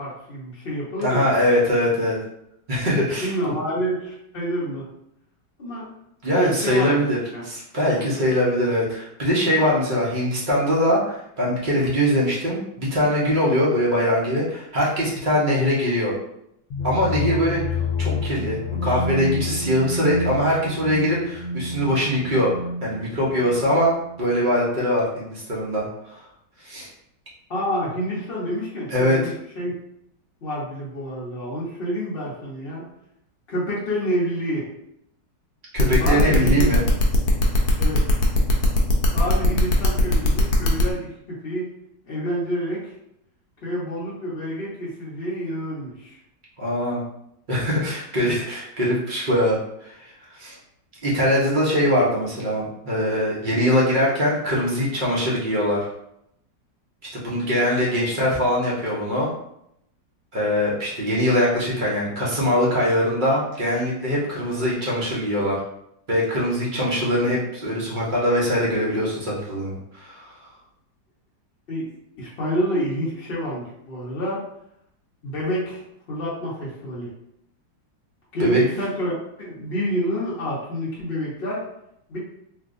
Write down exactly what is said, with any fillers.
gibi bir şey yapılır ya. Aha, evet evet evet. Bilmiyorum alet sayılır mı? Ama Yani şey var sayılabilir. yani. Belki sayılabilir, evet. Bir de şey var mesela Hindistan'da da ben bir kere video izlemiştim. Bir tane gün oluyor böyle bayram gibi. Herkes bir tane nehre giriyor. Ama nehir böyle çok kirli. Kahverengisi siyahımsı renk ama herkes oraya girip üstünü başını yıkıyor. Yani mikrop yuvası ama böyle bir adetleri var Hindistan'ın da. Aa, Hindistan demişken şöyle Evet. bir şey var bir de bu arada. Onu söyleyeyim ben sana ya. Köpeklerin evliliği. Köpeklerin Abi, evi değil mi? evet. Abi Hindistan köyünde köyler iki köpeği evlendirerek köye bolluk ve bereket getirdiğine inanılmış. Aa. Garip, garipmiş bayağı. İtalya'da da şey vardı mesela. E, yeni yıla girerken kırmızı iç çamaşır giyiyorlar. İşte bunu genelde gençler falan yapıyor bunu. E, işte yeni yıla yaklaşırken yani Kasım Aralık aylarında genellikle hep kırmızı iç çamaşır giyiyorlar. Ve kırmızı iç çamaşırlarını hep öyle sokaklarda vesaire görebiliyorsun satıldığını. Ve İspanya'da da ilginç bir şey varmış bu arada. Bebek fırlatma festivali. Bebek. Geleneksel olarak bir yılın altındaki bebekler bir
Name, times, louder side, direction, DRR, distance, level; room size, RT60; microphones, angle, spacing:
voice 1, 0.0-1.3 3.2-4.9 5.6-5.9 6.3-7.0 7.3-7.5 27.5-29.7 30.4-32.8 33.5-34.7 36.0-36.7 37.8-38.0 39.1-41.1 41.4-41.7 42.0-42.9 43.6-46.2 71.7-74.4 75.2-75.8 76.1-77.1 78.3-81.6 82.1-82.2, equal, 45° left, -7 dB, 0.8 m, -28 dB
voice 2, 1.0-2.2 2.7-3.3 6.2-16.1 16.8-17.6 18.0-22.5 22.8-26.2 26.6-26.9 28.9-29.3 35.7-36.8 46.6-47.0 47.5-50.6 51.0-55.8 57.1-59.3 60.3-65.6 66.1-70.3 78.4-78.6, equal, 45° right, -5 dB, 0.6 m, -22 dB
sound 1, 16.7-24.4, left 2 dB, 85° left, 1.3 m, -28 dB
sound 2, 35.8-40.8, left 2 dB, 70° left, 1.1 m, -20 dB
3.4 x 2.7 x 2.5 m, 0.77 s
omnidirectional pair, 2.0 m